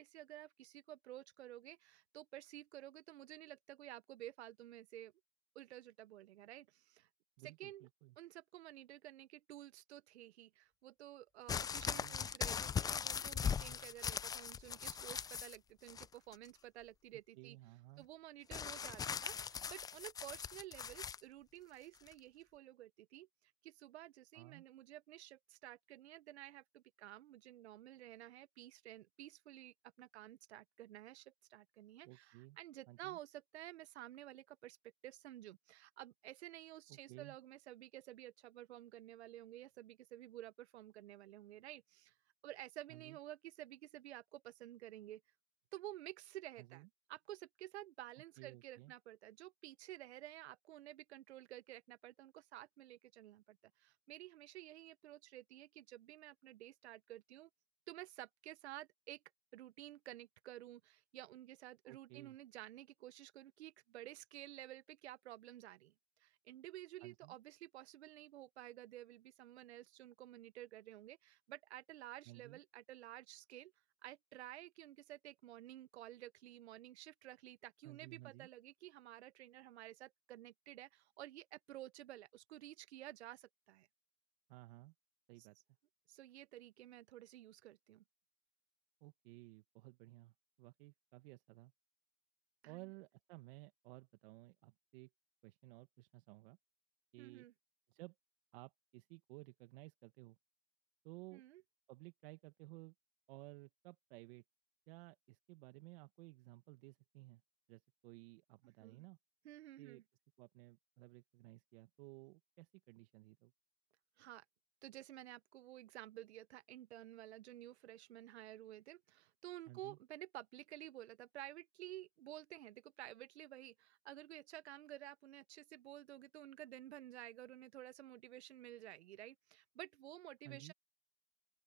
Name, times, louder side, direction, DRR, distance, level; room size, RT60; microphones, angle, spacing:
voice 1, 0.0-5.1 5.5-7.1 7.4-7.9 8.2-17.6 18.0-34.8 35.0-42.2 42.4-45.2 45.7-46.8 47.1-57.5 57.9-59.2 59.5-65.9 66.2-73.7 74.0-83.9 85.4-85.5 86.1-88.0 92.6-92.8 97.2-97.5 101.3-101.6 108.8-109.0 109.4-110.0 114.2-114.4 114.8-130.7, right 14 dB, 85° right, 0.8 m, -53 dB
voice 2, 7.4-8.1 11.9-12.2 17.3-18.1 24.3-24.6 32.0-32.6 32.9-33.2 36.9-37.4 42.9-43.2 46.6-46.9 48.4-48.9 61.8-62.4 67.0-67.3 72.3-72.6 77.8-78.5 84.5-84.9 85.3-85.6 89.0-91.7 92.6-95.1 95.4-96.6 97.1-97.5 97.9-98.1 98.5-100.4 101.0-101.4 101.9-102.9 103.3-104.4 104.9-107.4 107.7-109.2 109.8-110.0 110.4-113.5 119.7-120.0 130.4-130.7, right 21 dB, 60° right, 1.5 m, -56 dB
sound 1, 11.5-15.6 15.9-16.5 18.5-21.2 22.1-22.2, left 7 dB, 10° left, 0.4 m, -40 dB
open air
hypercardioid pair, 115°, 32 cm